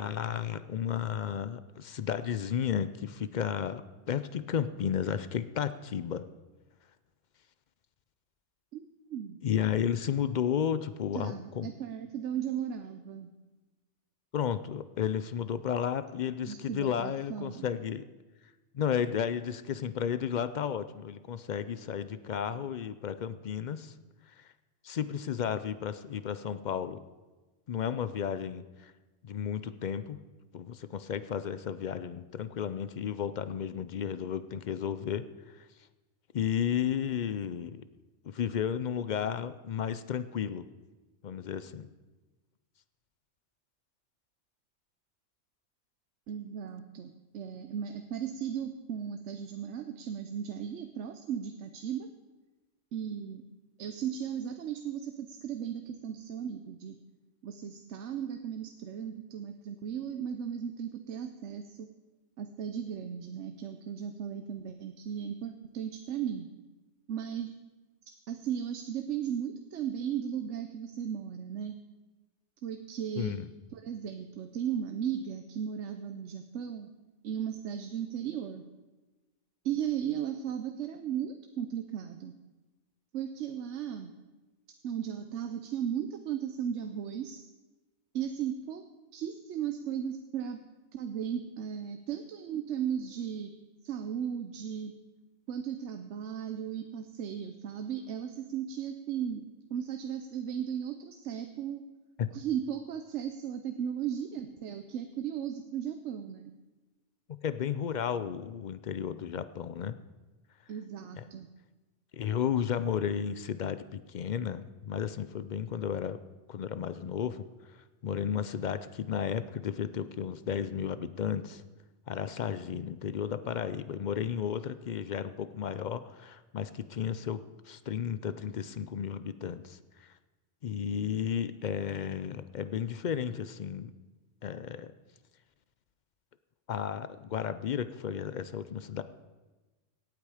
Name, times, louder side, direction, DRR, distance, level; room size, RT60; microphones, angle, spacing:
voice 1, 0.0-6.3 9.4-11.7 14.3-18.0 18.7-23.9 24.4-24.5 24.8-27.0 27.7-28.9 29.2-30.2 30.5-35.3 35.5-35.6 36.3-37.8 38.2-40.7 41.2-41.9 73.2-73.5 102.2-102.3 107.4-110.0 111.2-111.3 112.1-116.2 116.5-117.5 118.0-121.6 122.1-130.1 130.6-133.9 134.4-134.9 136.7-139.0, left 8 dB, 55° left, 14 dB, 0.5 m, -33 dB
voice 2, 8.7-9.4 11.1-13.3 16.4-17.7 46.3-52.1 52.9-53.4 53.8-57.0 57.4-61.9 62.4-66.5 67.1-67.5 68.3-71.8 72.6-73.4 73.7-76.9 77.2-78.6 79.6-82.4 83.1-84.1 84.8-87.4 88.1-90.6 90.9-93.5 93.8-95.0 95.5-99.4 99.7-101.8 102.3-106.5 110.7-111.5, right 8 dB, 80° right, 7 dB, 1.0 m, -36 dB
17.0 x 8.5 x 4.9 m, 1.2 s
omnidirectional pair, 1.2 m